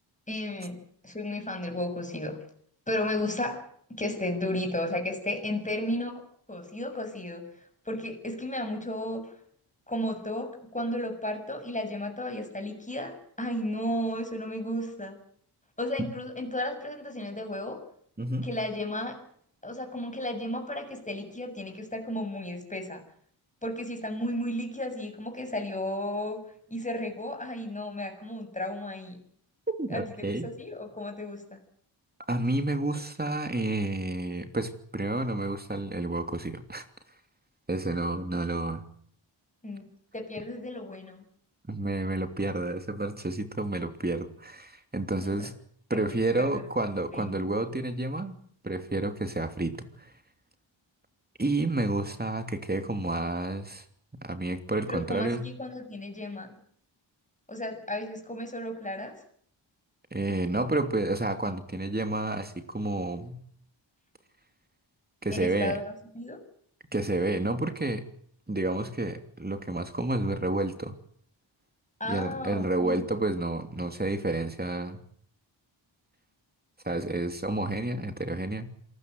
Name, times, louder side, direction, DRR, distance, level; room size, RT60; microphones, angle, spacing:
voice 1, 0.3-0.8 1.0-2.4 2.9-6.2 6.5-7.5 7.9-9.3 9.9-15.2 15.8-17.8 18.4-19.2 19.6-23.0 23.6-26.4 26.7-29.2 29.9-30.1 30.4-31.6 39.6-39.9 40.1-41.2 45.2-45.3 46.1-46.5 47.1-47.5 54.9-56.5 57.5-59.2 65.3-65.8 66.1-66.4 72.0-73.1, left 1 dB, 15° left, 4 dB, 7.1 m, -33 dB
voice 2, 18.2-18.5 29.7-30.5 32.3-36.8 37.7-38.8 41.7-45.5 45.9-48.4 48.6-50.1 51.4-53.8 54.1-55.5 60.1-63.4 65.2-65.8 66.9-68.1 68.5-71.0 72.1-75.0 76.8-78.7, right 2 dB, 20° right, 8 dB, 3.0 m, -30 dB
27.5 x 20.0 x 8.1 m, 0.63 s
wide cardioid pair, 90°, 47 cm